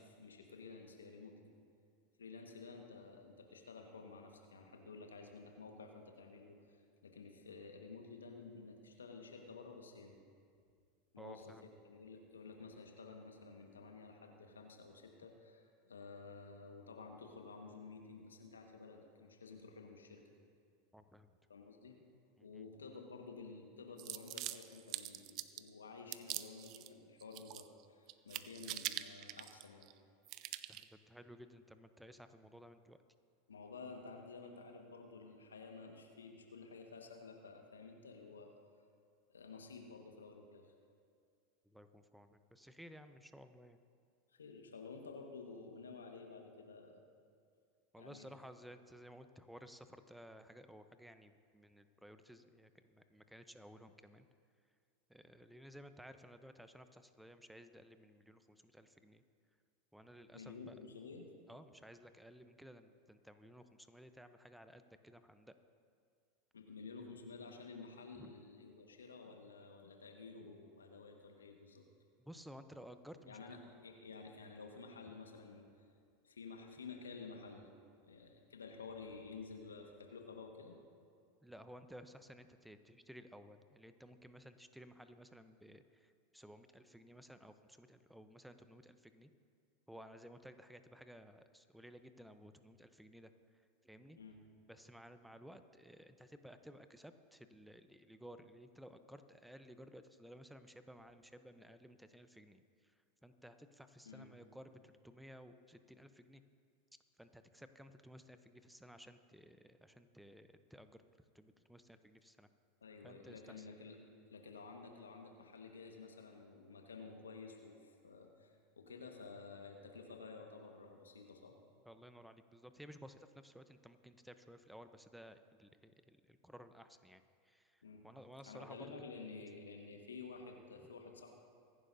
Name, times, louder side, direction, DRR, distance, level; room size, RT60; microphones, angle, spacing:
voice 1, 0.0-1.5 2.2-10.2 11.1-20.2 21.5-22.0 22.4-29.9 33.5-38.5 39.3-40.7 44.3-47.0 48.0-48.3 60.3-61.3 66.5-71.8 73.3-75.7 76.2-77.7 78.1-80.8 94.2-94.4 104.0-104.3 112.8-114.0 114.3-121.6 127.8-128.1 128.5-131.3, left 4 dB, 85° left, 3 dB, 1.6 m, -52 dB
voice 2, 11.2-11.7 20.9-21.3 22.4-22.6 30.7-33.0 41.6-43.8 47.9-54.3 55.1-59.2 59.9-60.7 61.5-65.5 68.1-68.3 72.2-73.6 81.4-89.3 89.9-94.2 94.7-106.4 107.2-111.0 111.3-112.5 113.0-113.7 121.8-128.9, equal, ahead, 10 dB, 0.9 m, -56 dB
sound 1, 24.0-25.7 26.1-26.9 27.2-27.8 28.1-29.9 30.3-30.9, right 15 dB, 50° right, 0.6 m, -44 dB
24.5 x 11.5 x 2.8 m, 2.2 s
hypercardioid pair, 90°, 0 cm